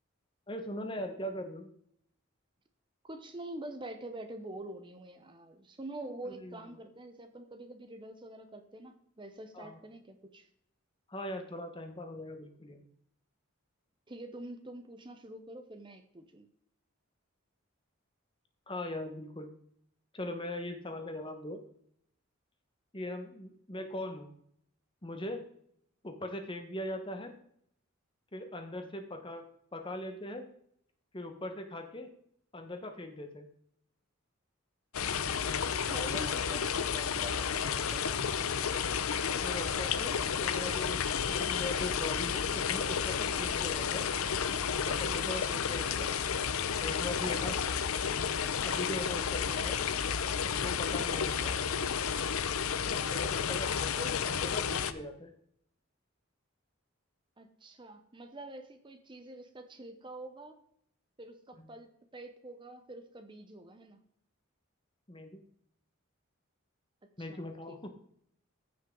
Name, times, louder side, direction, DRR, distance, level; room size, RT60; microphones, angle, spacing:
voice 1, 0.5-1.7 6.3-6.6 9.5-9.8 11.1-12.8 18.7-19.5 20.1-21.6 22.9-24.3 25.0-25.4 26.0-27.3 28.3-29.4 29.7-30.4 31.1-32.1 32.5-33.5 39.4-44.1 44.7-46.1 46.8-47.6 48.6-49.8 50.6-51.6 53.1-55.3 61.6-61.7 65.1-65.4 67.2-67.8, left 1 dB, 25° left, 6 dB, 1.2 m, -40 dB
voice 2, 3.0-10.5 14.1-16.5 35.9-38.2 52.7-53.1 57.4-60.6 61.2-64.0 67.2-67.4 67.7-67.8, right 1 dB, 20° right, 7 dB, 0.7 m, -46 dB
sound 1, 34.9-54.9, left 7 dB, 80° left, 0.6 m, -32 dB
15.5 x 5.7 x 3.8 m, 0.69 s
head